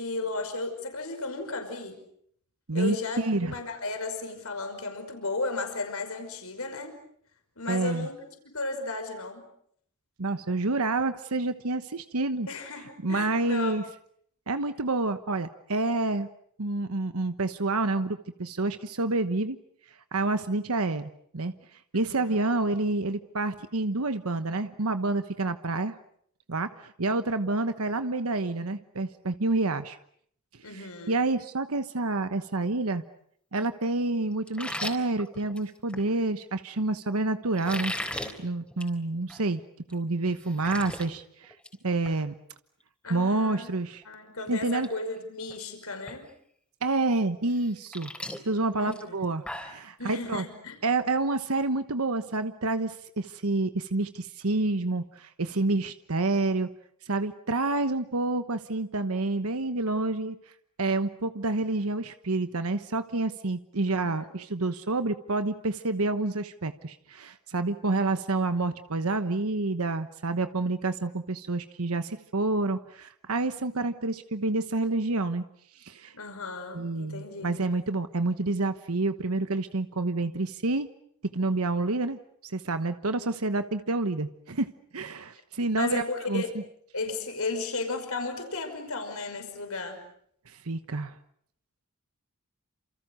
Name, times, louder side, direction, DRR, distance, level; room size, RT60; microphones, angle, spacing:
voice 1, 0.0-2.0 2.7-6.9 7.6-8.3 8.5-9.4 12.5-13.8 21.9-22.4 30.6-31.2 43.0-43.7 44.1-46.3 48.8-49.2 50.0-50.8 64.0-64.3 76.1-77.6 85.7-86.5 86.9-90.0, left 3 dB, 70° left, 6 dB, 5.6 m, -34 dB
voice 2, 2.7-3.5 7.7-8.1 10.2-12.5 13.0-13.8 14.5-16.3 16.6-19.6 20.1-21.5 21.9-25.9 26.5-30.0 30.7-33.0 33.5-37.9 38.4-39.6 39.9-41.5 41.8-42.3 43.1-44.0 44.5-44.9 46.8-48.1 48.4-50.4 50.8-56.7 57.0-60.4 60.8-75.4 75.8-76.1 76.7-80.9 81.3-84.7 84.9-86.0 86.3-86.4 90.5-91.1, right 2 dB, 75° right, 10 dB, 1.2 m, -28 dB
sound 1, 34.5-36.1 37.6-38.3 38.7-38.9 39.3-39.4 39.9-40.0 40.3-41.1 41.4-41.7 42.0-42.2 44.0-44.1 44.6-44.9 45.2-45.6 46.1-46.2 47.5-49.8, left 1 dB, 5° left, 4.0 m, -37 dB
29.5 x 27.5 x 6.5 m, 0.66 s
head